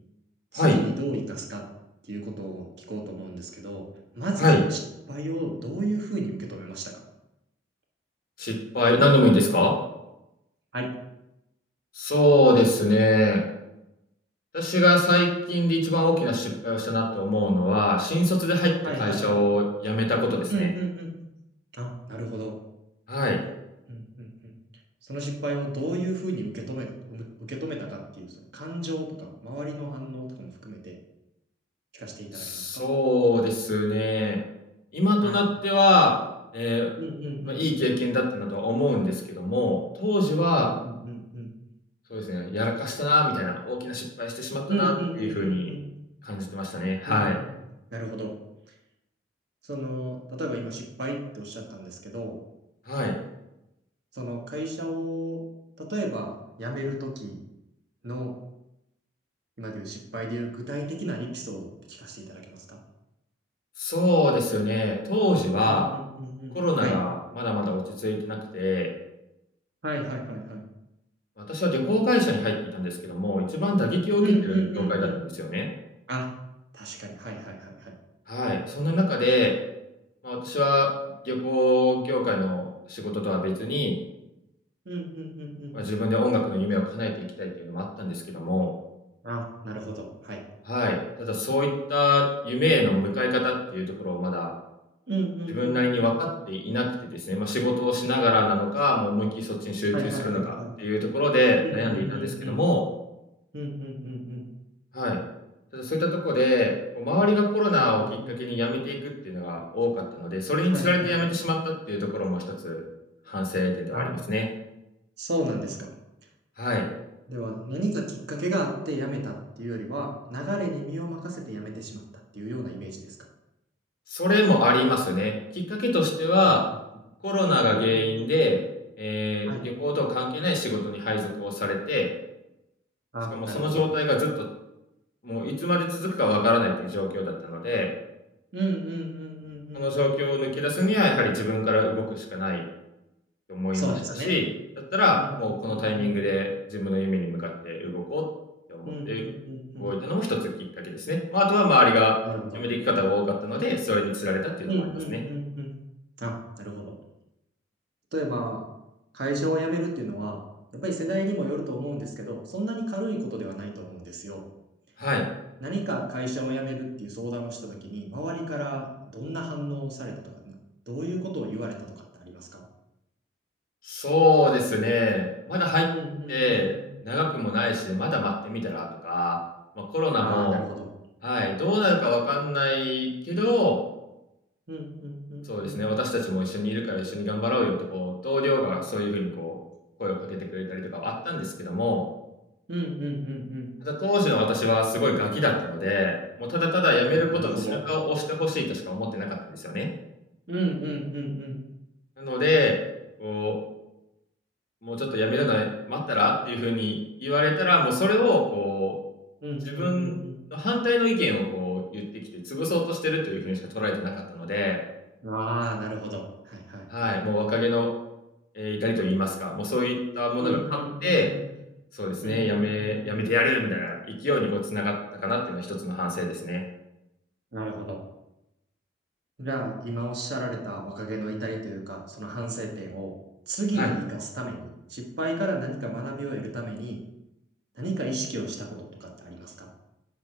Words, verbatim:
はい。にどう生かすかっていうことを聞こうと思うんですけど、まずはい。失敗をどういう風に受け止めましたか？失敗、何でもいいんですか？はい。そうですね。私が最近で一番大きな失敗をしたなと思うのは、新卒で入った会はいはい。社を辞めたことですうんね。うんうんうん。あ、なるほど。はい。うんうんうん。その失敗をどういう風に受け止めうむ受け止めたかっていうその感情とか、周りの反応とかも含めて聞かしていただけますか？そうですね。今とはい。なっては、ええ、うんうん。ま、いい経験だったなとは思うんですけども、当時は、うんうんうん。そうですね、やらかしたなみたいな、大きな失敗してしまったなっていううんうんうん風にうんうん。感じてましたね。うん。はい。なるほど。その、例えば今失敗っておっしゃったんですけど、はい。その会社を例えば辞める時の、今でいう失敗でいう具体的なエピソードって聞かせていただけますか？そうですね。当時は、うんうんうんうん。コロナはい。がまだまだ落ち着いてなくて、はいはいはいはい。私は旅行会社に入っていたんですけども、一番打撃を受けてるうんうんうんうん。業界だったんですよね。あ、確かに。はいはいはいはい。はい。そんな中で、まあ、私は旅行業界の仕事とは別に、うんうんうんうん。まあ、自分で音楽の夢を叶えていきたいっていうのもあったんですけども、あ、なるほど。はい。はい。ただそういった夢への向かい方っていうところをまだうんうん自分なりうん。に分かっていなくてですね、まあ、仕事をしながらなのか、もう思いっきりそっちに集はいはい中するのはいはい。かっていうところでうんうん悩んでいたんですけうんうん。ども、うんうんうんうん。はい。ただそういったとこで、こう周りがコロナをきっかけに辞めていくっていうのが多かったので、それにはい釣られて辞めてはいはい。しまったっていうところも一つ反省点ではありあ、ますね。そうなんですか。はい。では、何かきっかけがあって辞めたっていうよりは、流れに身を任せて辞めてしまったっていうようなイメージですか？それもありますね。きっかけとしては、うんうんうん。コロナが原うんうん。因で、ええ、はい。旅行とは関係ない仕事に配属をされて、しあ、かもその状なるほど。態がずっともういつまで続くかわからないという状況だったので、うんうんうんうんうん。この状況を抜け出すにはやはり自分から動くしかないと思いましそうですね。たし、だったらうんうんもうこのタイうんうん。ミングで自分の夢に向かって動こうって思ってうんうんうんうん。動いたのも一つきっかけですね。まあ、あとは周りがなるほど。辞めていく方が多かったので、それに釣られたっていうのうんうんもありますね。うんうん。あ、なるほど。例えば、会社を辞めるっていうのは、やっぱり世代にもよると思うんですけど、そんなに軽いことではないと思うんですよ。はい。何か会社を辞めるっていう相談をした時に、周りからどんな反応をされたとかね、どういうことを言われたとかってありますか？そうですね。まだ入っうんうんうん。て長くもないし、まだ待ってみたらとか、まあ、コロナああ、なるも、ほど。はい、どうなるかわかんないけど、うんうんうんそうですね、うん。私たちも一緒にいるから一緒に頑張ろうよってこう、同僚がそういう風にこう、声をかけてくれたりとかはあったんですけども、うんうんうんうん。ただ当時の私はすごいガキだったので、もうただただ辞めることの背なるほど。中を押して欲しいとしか思ってなかったんですよね。うんうんうんうん。なので、こう、もうちょっと辞めるの待ったらっていう風に言われたら、もうそれをこう、うんうんう自分んうん。の反対の意見をこう言ってきて潰そうとしてるという風にしか捉えてなかったので、ああ、なるほど。はいはい。はい、もう若気のええ、怒りと言いますか、もうそういったものが勝っうんうんうんて、うん。そうですね、うんやめうんうん。やめてやるみたいな勢いにこう繋がったかなっていうのは一つの反省ですね。なるほど。じゃあ、今おっしゃられた若気の至りというか、その反省点を次はい。に生かすために、失敗から何か学びを得るために、何か意識をしたこととかってありますか？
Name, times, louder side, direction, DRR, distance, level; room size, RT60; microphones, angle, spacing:
voice 1, 0.5-1.6 2.0-3.8 4.1-4.8 5.1-6.9 10.7-10.9 18.8-19.4 20.5-21.1 21.7-22.5 23.9-24.5 25.0-31.0 31.9-32.8 35.2-35.4 37.0-37.6 40.6-41.5 44.7-45.8 47.1-47.5 47.9-48.3 49.6-52.4 54.1-55.4 55.8-57.4 58.0-58.3 59.6-62.8 65.6-67.0 69.8-70.6 74.2-75.2 76.1-76.3 76.7-77.9 84.8-85.8 89.2-90.4 95.1-96.1 99.9-100.7 101.6-102.6 103.5-104.5 107.7-108.3 110.7-111.1 113.9-114.1 115.2-115.9 117.3-122.0 122.3-123.2 126.4-126.6 127.4-128.2 129.4-129.6 133.1-133.8 138.5-139.9 143.7-144.3 145.2-146.1 148.8-149.9 152.2-152.6 154.7-155.7 156.2-156.9 158.1-158.6 159.1-160.4 160.7-164.4 165.6-170.5 170.9-172.6 175.9-176.9 180.2-180.8 184.7-185.8 192.7-193.7 197.1-197.8 200.5-201.6 209.4-210.4 215.2-217.1 220.4-221.5 222.2-223.2 227.5-228.0 229.4-233.1 233.5-237.0 237.7-239.7, right 1 dB, 60° right, 1 dB, 1.2 m, -32 dB
voice 2, 8.4-9.7 11.9-13.4 14.5-18.7 19.0-20.7 23.1-23.4 32.3-34.4 34.9-36.1 36.5-36.9 37.5-40.7 42.1-44.9 45.2-45.7 46.2-47.4 52.9-53.1 63.8-65.9 66.5-68.9 71.5-75.7 78.3-79.5 80.2-80.9 81.2-84.0 85.7-88.7 90.7-94.5 95.5-102.8 104.9-105.2 105.7-112.8 113.3-114.4 116.6-116.9 124.1-126.6 127.2-128.6 129.0-132.1 133.3-134.4 135.2-137.9 139.7-142.6 143.5-143.9 144.2-144.5 144.9-148.2 148.7-149.2 149.8-150.5 150.8-152.1 152.5-155.2 165.0-165.2 173.8-175.9 176.3-176.7 177.0-179.4 179.8-180.6 181.2-183.8 185.5-189.6 190.0-192.0 193.8-199.9 202.2-202.8 203.2-203.6 204.8-209.0 209.7-210.1 210.5-212.0 212.4-214.8 216.9-217.9 218.5-220.6 221.0-221.3 221.9-224.9 225.2-226.6 233.8-233.9, left 1 dB, 50° left, 2 dB, 1.1 m, -24 dB
5.8 x 4.6 x 5.6 m, 0.90 s
head